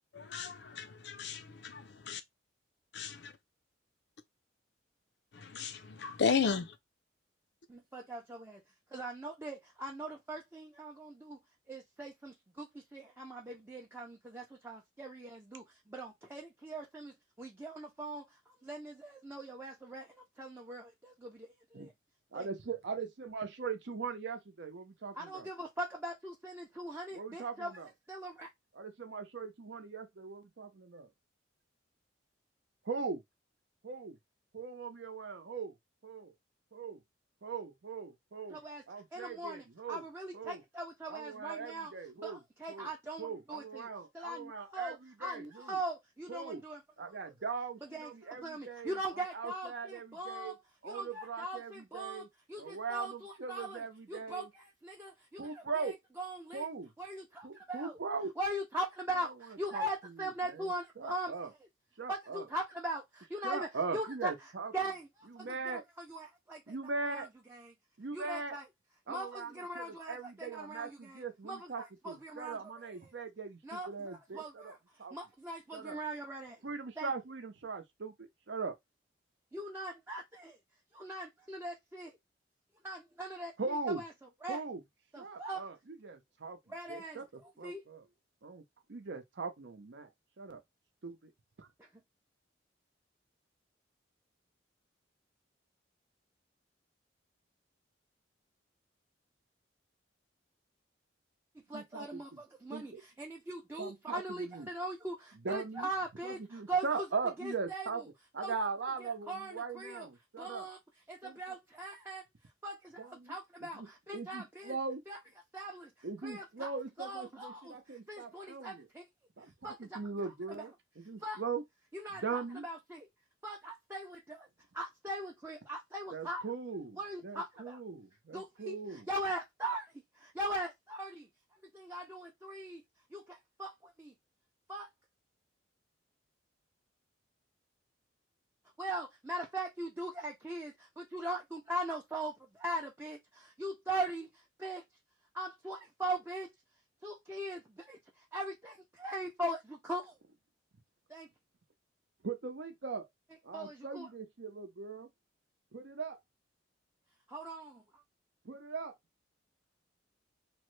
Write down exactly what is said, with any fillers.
Damn. The fuck out your ass. Cause I know that I know the first thing y'all gonna do is say some goofy shit and my baby daddy calling me, cause that's what y'all scary ass do. But on Katie Kiara Simmons, we get on the phone, I'm letting his ass know your ass a rat, and I'm telling the world that's gonna be the end of that. I just sent, I just sent my shorty two hundred yesterday. What we talking about? I don't about? give a fuck about you sending two hundred. What we bitch, talking about? Still a rat. I just sent my shorty two hundred yesterday. What we talking about? Who? Who? Who don't want me around? Who? Who? Who? Who? Who? Who? Your ass in the morning. Who? I would really who? take it there with your ass right now. But okay, I don't want to do it to you. Cause I know, I know you don't want to do it. I got dogs. But gang, play me. You don't got dog shit, bum. You don't got dog shit, bum. You just stole two hundred dollars. You broke ass nigga. You got a big gone lick. What are you talking about? What are you talking about? You had to send that two hundred dollars. What are you talking about? You not even, uh, you, you talk, gang. You mad? You act like they you mad? You gang. You, you mad? Like, motherfuckers get around you act like they got around you gang. Motherfuckers not supposed to be around you. My name Fat Daddy. No, motherfuckers not supposed to be around your right ass. Freedom shots, freedom shots, stupid. Shut up. You not nothing. You not none of that shit. You not none of that shit. Your ass a rat. Who? The fuck? You just talking. Rat ass. Shut the fuck up. Oh, you just talking on Matt. Shut up, stupid. Flex other motherfuckers' money, and if you do finally get it on you, good job, bitch. Go use it to get stable. I got a lot of them right now. Boom! It's about time. Fuck is y'all talking about? Bitch, I've been very established. Crib slow, slow, since twenty seventeen. Fuck is y'all talking about? Fuck, you not talking about shit. Fuck, I stay with them. I stay with Crib. I stay with That's cool. What are you That's talking cool. about? Goofy, cool. Yo ass thirty. Yo ass thirty. Everything I do in threes. You can't fuck with me. Fuck. Well, matter of fact, you do got kids, but you don't you not no sole provider, bitch. You thirty, bitch. I'm twenty-four, bitch. Two kids, bitch. Everything paid for is you cool. Thank you. Put the link up. I'll show you this shit, little girl. Put it up. Hold on. Put it up.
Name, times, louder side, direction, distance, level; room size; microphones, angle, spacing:
voice 1, 0.1-2.2 2.9-3.3 5.3-6.8, left 6 dB, 65° left, 0.5 m, -34 dB
voice 2, 7.7-8.6 8.9-11.4 11.7-21.9 22.3-22.5 25.2-28.5 38.5-38.8 39.1-41.9 42.2-43.9 44.1-46.8 47.1-47.2 47.8-50.5 50.8-56.7 57.0-58.0 58.4-61.5 62.1-64.3 64.7-66.7 67.1-67.7 68.1-68.7 69.1-73.1 73.6-76.6 77.0-77.1 79.5-80.6 80.9-82.2 82.8-84.1 84.4-84.6 85.1-85.6 86.7-87.9 91.8-91.9 101.5-107.1 107.4-108.0 108.4-108.5 109.0-110.1 110.4-110.8 111.1-112.2 112.6-114.8 115.1-115.2 115.5-119.1 119.6-120.1 120.5-120.6 121.2-121.4 121.9-123.1 123.4-124.5 124.7-126.5 127.0-127.8 128.3-129.9 130.1-131.3 131.7-132.8 133.1-133.2 133.6-134.1 134.7-134.9 138.8-144.8 145.3-146.5 147.0-150.2 151.1-151.3 153.5-154.1 157.3-158.0, right 1 dB, 10° right, 0.5 m, -41 dB
voice 3, 22.3-25.5 27.1-27.9 28.7-31.1 32.8-33.2 33.8-34.2 34.5-35.7 36.0-36.3 36.7-37.0 37.4-38.6 38.9-40.0 40.3-40.6 41.1-42.4 42.7-42.9 43.2-45.8 46.3-46.6 47.0-48.9 49.3-50.5 50.8-52.3 52.6-54.5 55.4-55.9 56.5-56.9 57.4-58.3 59.2-59.9 60.2-61.5 62.0-62.4 63.4-64.7 65.4-65.8 66.7-67.3 68.0-68.6 69.1-74.7 75.0-75.1 75.7-76.0 76.6-78.8 83.6-84.0 84.5-84.8 85.2-86.6 86.9-88.0 88.4-88.6 88.9-90.1 90.4-90.6 91.0-91.3 91.6-91.7 101.7-102.4 102.7-103.0 103.8-104.7 105.4-105.9 106.2-108.0 108.3-110.7 111.2-111.4 113.0-113.3 113.7-115.0 116.0-118.9 119.4-121.6 122.2-122.7 126.1-129.1 152.2-153.1 153.4-155.1 155.7-156.2 158.4-158.9, right 4 dB, 70° right, 0.7 m, -40 dB
3.1 x 2.1 x 3.0 m
head